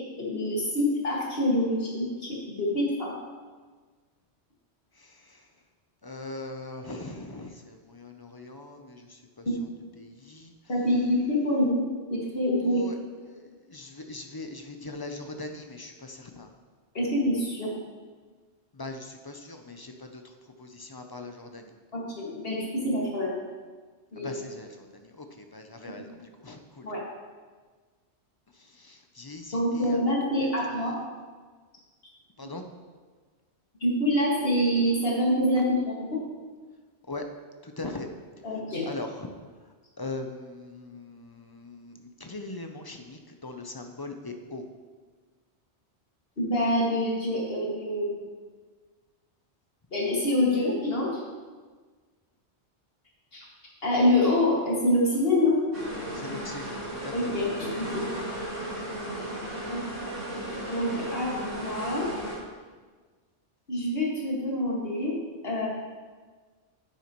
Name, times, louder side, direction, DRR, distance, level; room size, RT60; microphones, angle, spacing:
voice 1, 0.2-3.1 9.5-9.6 10.7-11.8 12.1-12.8 16.9-17.7 21.9-23.3 24.1-24.3 26.8-27.0 29.5-30.9 33.8-36.2 38.4-38.9 46.4-48.3 49.9-51.1 53.3-53.4 53.8-55.6 57.1-58.1 59.7-59.8 60.7-61.3 61.6-62.1 63.7-65.2 65.4-65.7, left 1 dB, 60° left, -4 dB, 2.2 m, -26 dB
voice 2, 4.9-5.5 6.0-9.7 10.0-10.6 12.6-13.0 13.2-16.5 18.7-21.7 24.2-26.9 28.5-30.0 30.7-31.0 32.4-32.7 37.1-37.3 37.6-38.1 38.8-39.3 40.0-44.6 56.1-57.3 59.3-59.4, left 2 dB, 25° left, 5 dB, 0.6 m, -41 dB
sound 1, 55.7-62.4, right 1 dB, 55° right, 3.3 m, -35 dB
10.0 x 8.6 x 3.1 m, 1.4 s
omnidirectional pair, 1.2 m